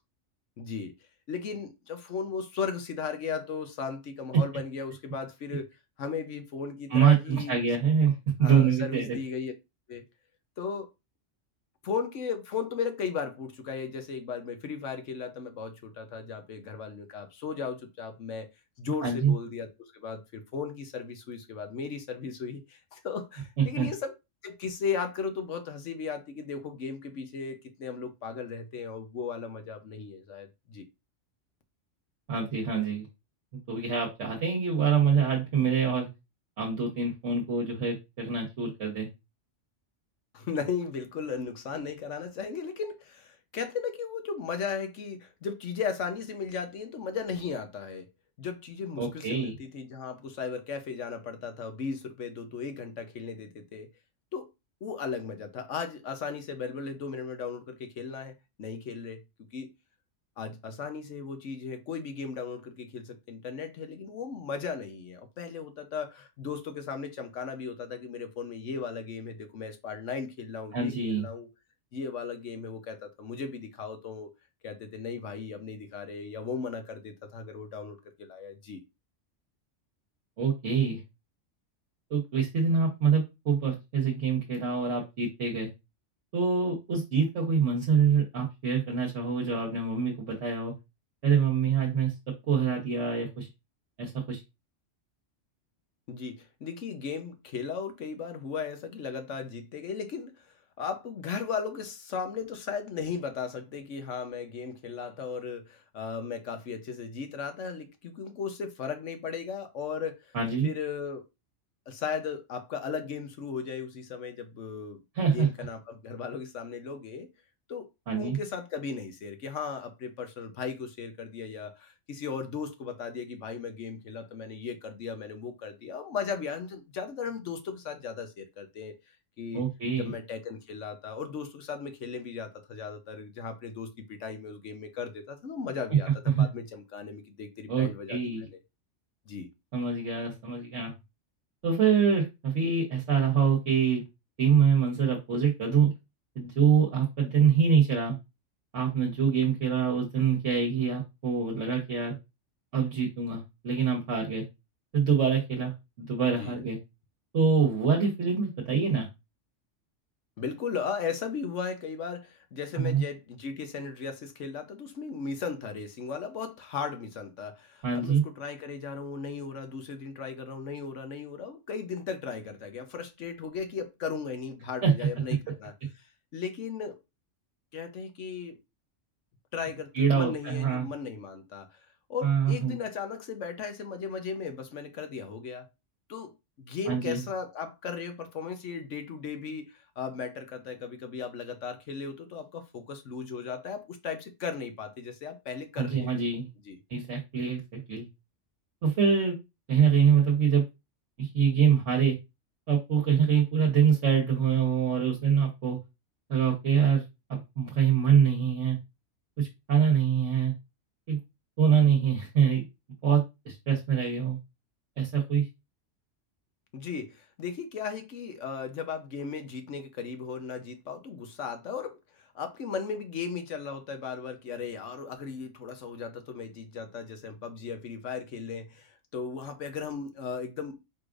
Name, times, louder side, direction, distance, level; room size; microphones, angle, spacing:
voice 1, 0.6-0.9 1.3-5.7 6.0-7.6 8.4-9.5 9.9-10.0 10.6-10.9 11.8-18.5 18.8-24.1 24.4-30.9 40.3-48.1 48.4-53.9 54.3-54.5 54.8-59.2 59.5-59.7 60.4-71.5 71.9-74.3 74.6-78.8 96.1-100.5 100.8-110.3 110.6-111.3 111.9-115.0 115.3-117.3 117.7-117.9 118.2-128.9 129.4-129.6 129.9-138.6 139.3-139.5 156.4-156.6 160.4-175.7 176.3-177.0 177.7-178.6 179.5-181.8 182.1-185.7 186.1-186.3 186.6-196.3 196.6-196.8 216.7-230.8, left 6 dB, 80° left, 1.2 m, -36 dB
voice 2, 6.9-8.1 8.4-9.2 19.0-19.3 23.6-23.9 32.3-33.1 33.7-36.1 36.6-39.1 49.0-49.6 70.7-71.3 80.4-81.0 82.1-85.7 86.3-90.7 91.2-92.1 92.5-93.5 94.0-94.4 110.3-110.7 115.1-115.5 118.1-118.4 129.5-130.2 135.9-136.0 136.3-136.5 137.7-138.5 139.7-140.9 141.6-144.0 144.4-145.9 146.4-148.2 148.7-152.1 152.7-154.4 154.9-156.8 157.3-159.1 162.8-163.0 167.8-168.2 174.8-175.1 179.9-180.9 182.2-182.8 186.9-187.3 195.8-196.5 196.9-198.1 198.8-199.4 199.7-200.6 201.2-202.2 202.7-205.8 206.3-207.0 207.3-208.8 209.4-210.5 211.1-211.2 211.6-212.6 213.0-214.4 215.0-215.5, right 7 dB, 75° right, 1.4 m, -25 dB
4.8 x 4.2 x 2.5 m
omnidirectional pair, 1.2 m